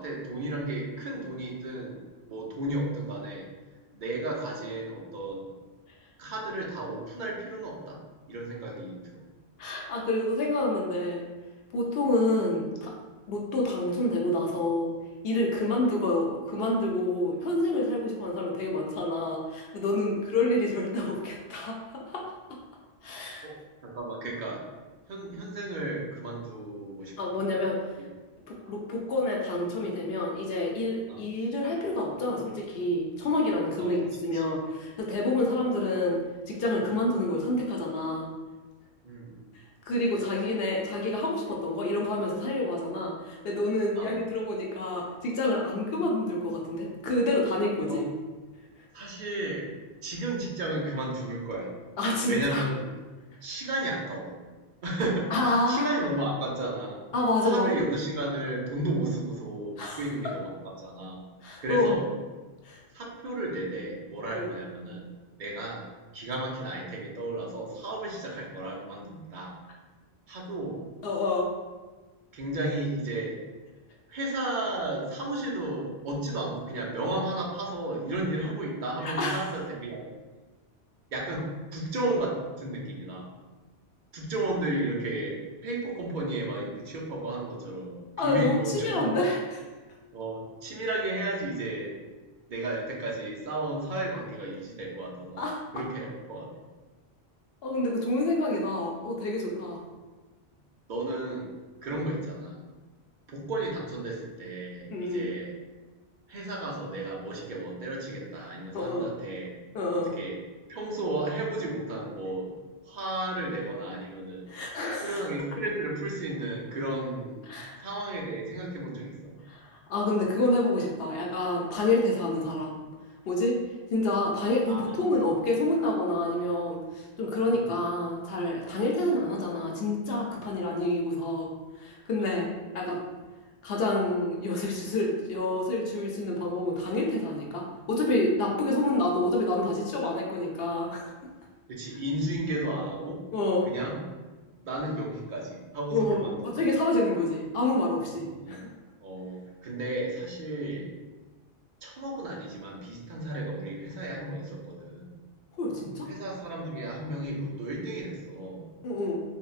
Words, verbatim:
데 돈이란 게 큰 돈이 있든 뭐 돈이 없든 간에 '내가 가진 어떤 카드를 다 오픈할 필요는 없다.' 이런 생각이 들어. 아 그리고 생각났는데 보통은 다 로또 당첨되고 나서 일을 그만두고 그만두고 현생을 살고 싶어 하는 사람 되게 많잖아. 근데 너는 그럴 일이 절대 없겠다. 어 잠깐만 그러니까 현 현생을 그만두고 아 뭐냐면 싶다고? 이 복, 로- 복권에 당첨이 되면 이제 일, 아 일을 할 필요가 없잖아, 솔직히. 천억이라는 아 금액이 그치, 그치. 있으면. 그래서 대부분 사람들은 직장을 그만두는 걸 선택하잖아. 음. 그리고 자기네, 자기가 하고 싶었던 거, 이런 거 하면서 살려고 하잖아. 근데 너는 아 이야기 들어보니까 직장을 안 그만둘 것 같은데? 그대로 다닐 어 거지? 사실 지금 직장은 그만둘 거야. 아, 진짜? 왜냐면은 시간이 아까워. 시간이 너무 아, 아깝잖아. 아, 맞아, 하루에 맞아. 여섯 시간을 돈도 못 쓰고서 바뀌어 있는 게 너무 아깝잖아. 그래서 어, 사표를 낼 때 뭘 할 어. 거냐면은 내가 기가 막힌 아이템이 떠올라서 사업을 시작할 거라 그만둡니다. 하고 어, 어. 굉장히 이제 회사 사무실도 얻지도 않고 그냥 명함 하나 파서 이런 일을 하고 있다 하면은 사람들한테 그냥 약간 국정원 같은 느낌이다. 국정원들이 이렇게 페이퍼 컴퍼니에 막 이렇게 취업하고 하는 것처럼 아, 너무 비밀보호처럼 치밀한데? 어, 치밀하게 해야지 이제 내가 여태까지 쌓아온 사회관계가 유지될 것 같아서 그렇게 할 것 같아. 아, 근데 그 좋은 생각이다. 어, 되게 좋다. 너는 그런 거 있잖아. 복권이 당첨됐을 때 음, 이제 회사 가서 내가 멋있게 뭐 때려치겠다 아니면 어, 사람들한테 어, 어. 어떻게 평소 해보지 못한 뭐 화를 내거나 아니면은 후련하게 스트레스를 풀 수 있는 그런 상황에 대해 생각해 본 적 있어? 아, 근데 그건 해보고 싶다. 약간 단일 퇴사하는 사람. 뭐지? 진짜 단일, 아, 보통은 업계 소문나거나 아니면 좀 음, 그러니까 잘 단일 퇴사는 안 하잖아. 진짜 급한 일 아니고서. 근데 약간 가장 엿을 줄, 엿을 줄 수 있는 방법은 단일 퇴사니까? 어차피 나쁘게 소문나도 어차피 나는 다시 취업 안 할 거니까. 그치. 인수인계도 안 하고 어, 그냥 나는 여기까지 하고서 어, 갑자기 그만두고. 사라지는 거지. 아무 말 없이. 음, 어, 근데 사실 천억은 아니지만 비슷한 사례가 우리 회사에 한 번 있었거든. 헐, 진짜? 회사 사람 중에 한 명이 로또 일 등이 됐어. 응, 응.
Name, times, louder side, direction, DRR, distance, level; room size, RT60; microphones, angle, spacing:
voice 1, 0.0-2.0 2.3-3.5 3.9-5.5 6.2-8.0 8.3-9.2 23.4-24.6 25.1-27.5 28.6-28.7 31.1-31.2 33.8-34.0 34.4-34.5 35.4-35.5 39.0-39.5 44.0-44.2 47.9-48.0 48.9-49.7 50.0-51.7 52.3-52.9 53.4-54.4 54.8-57.0 57.4-60.5 60.8-61.2 61.6-62.1 62.9-65.0 65.4-65.8 66.1-69.6 70.3-70.8 72.3-73.4 74.1-80.1 81.1-81.5 81.7-83.3 84.1-89.1 90.1-92.0 92.5-95.4 95.7-96.5 100.9-101.5 101.8-102.6 103.3-105.5 106.3-109.6 109.9-110.4 110.7-112.5 112.8-114.4 115.0-117.4 117.8-119.4 124.7-125.1 127.5-127.7 132.2-132.4 138.7-139.3 141.7-143.2 143.6-144.0 144.5-146.6 148.1-148.6 149.0-150.9 151.8-155.2 156.1-158.7, right 1 dB, 55° right, -2 dB, 0.7 m, -33 dB
voice 2, 9.6-11.2 11.7-12.9 13.3-14.9 15.2-22.2 23.0-23.5 27.2-27.8 28.5-38.3 39.9-48.0 52.0-52.6 55.3-56.1 57.1-57.8 59.8-60.0 61.4-62.0 62.6-62.8 64.3-64.5 71.0-71.5 79.0-79.4 88.2-89.6 95.4-95.6 97.6-99.8 104.9-105.3 108.7-109.1 109.7-110.1 114.5-115.2 117.5-117.8 119.5-122.8 123.3-123.6 123.9-131.5 131.8-132.5 132.7-133.0 133.6-141.1 143.3-143.7 145.9-148.7 155.5-156.1 158.8-159.2, left 2 dB, 70° left, -1 dB, 0.8 m, -28 dB
3.5 x 2.0 x 2.3 m, 1.2 s
omnidirectional pair, 1.1 m